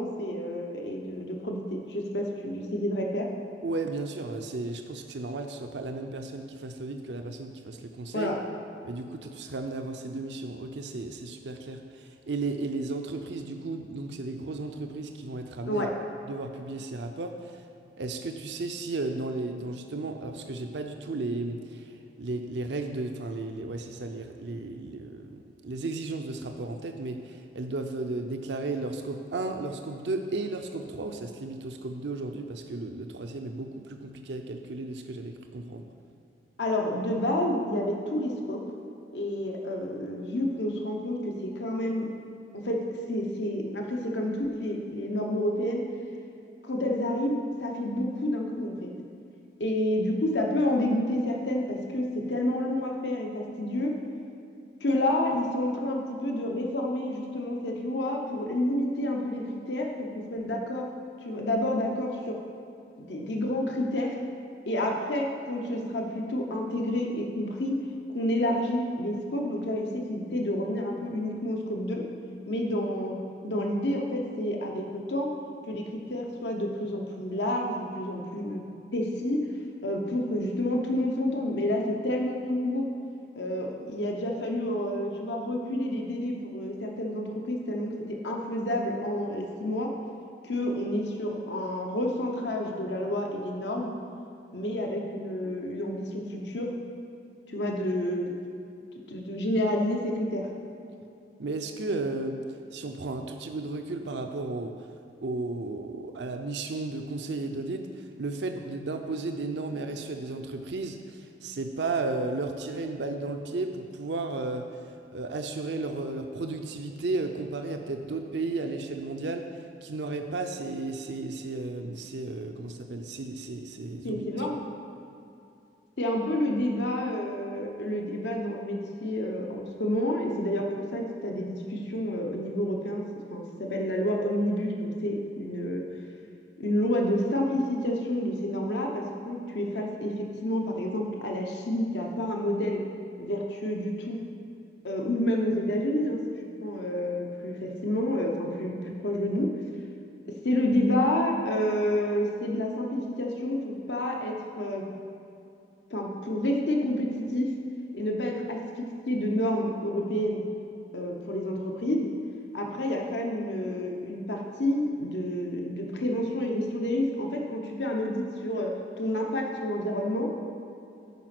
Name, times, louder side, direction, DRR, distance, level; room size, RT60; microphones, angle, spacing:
voice 1, 0.0-3.3 8.1-8.4 15.7-15.9 36.6-38.6 39.1-42.1 42.5-45.8 46.6-48.9 49.6-53.9 54.8-60.9 61.2-62.4 63.0-64.2 64.7-67.8 68.1-72.0 72.5-73.1 73.4-75.3 75.7-78.6 78.9-79.4 79.8-82.9 83.4-89.9 90.4-93.9 94.5-96.7 97.5-98.3 99.1-100.5 124.0-124.6 126.0-133.0 133.3-135.9 136.6-142.8 143.2-144.2 144.8-146.2 146.6-149.5 150.3-154.8 155.9-157.5 157.9-158.6 159.1-160.4 160.9-162.1 162.5-168.7 169.0-170.3, left 1 dB, 75° left, 2 dB, 0.9 m, -29 dB
voice 2, 3.6-8.3 8.8-15.9 16.3-17.5 18.0-35.8 101.4-102.4 102.7-104.7 105.2-114.7 115.1-119.5 119.8-124.5, right 3 dB, 75° right, 5 dB, 0.6 m, -34 dB
9.3 x 5.1 x 5.9 m, 2.6 s
head